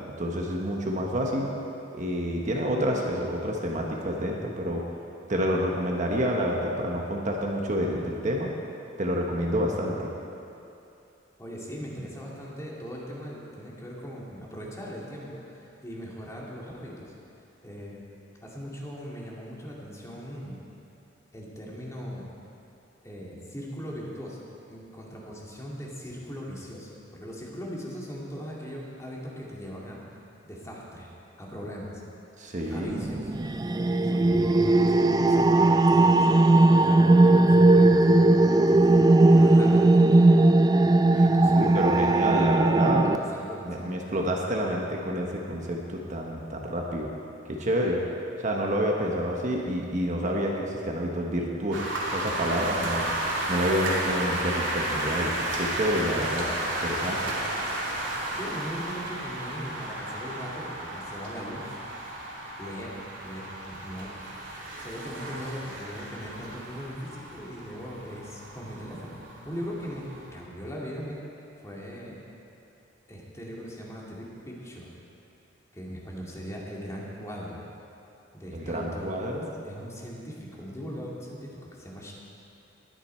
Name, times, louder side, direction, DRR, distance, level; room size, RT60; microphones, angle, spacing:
voice 1, 0.2-1.5 1.9-4.8 5.3-8.5 9.0-10.1 32.4-33.0 34.3-34.4 41.1-43.1 43.6-47.1 47.4-48.0 48.4-53.1 53.5-56.5 56.8-57.3 78.5-79.4, equal, 40° right, 0 dB, 1.2 m, -28 dB
voice 2, 11.4-17.1 17.6-18.0 18.4-20.6 21.3-22.4 23.0-24.4 24.7-30.1 30.4-31.1 31.4-32.0 32.7-33.3 34.0-34.9 35.2-38.0 38.5-40.2 41.3-41.8 43.0-44.0 58.4-61.8 62.6-62.9 63.2-64.1 64.8-71.2 71.6-72.3 73.1-75.0 75.7-77.6 78.3-79.1 79.6-82.1, equal, 15° left, -4 dB, 2.3 m, -39 dB
sound 1, 33.0-43.2, right 2 dB, 20° right, 0.3 m, -19 dB
sound 2, 51.7-70.3, right 1 dB, 90° right, 2.5 m, -33 dB
20.5 x 9.7 x 4.4 m, 2.7 s
head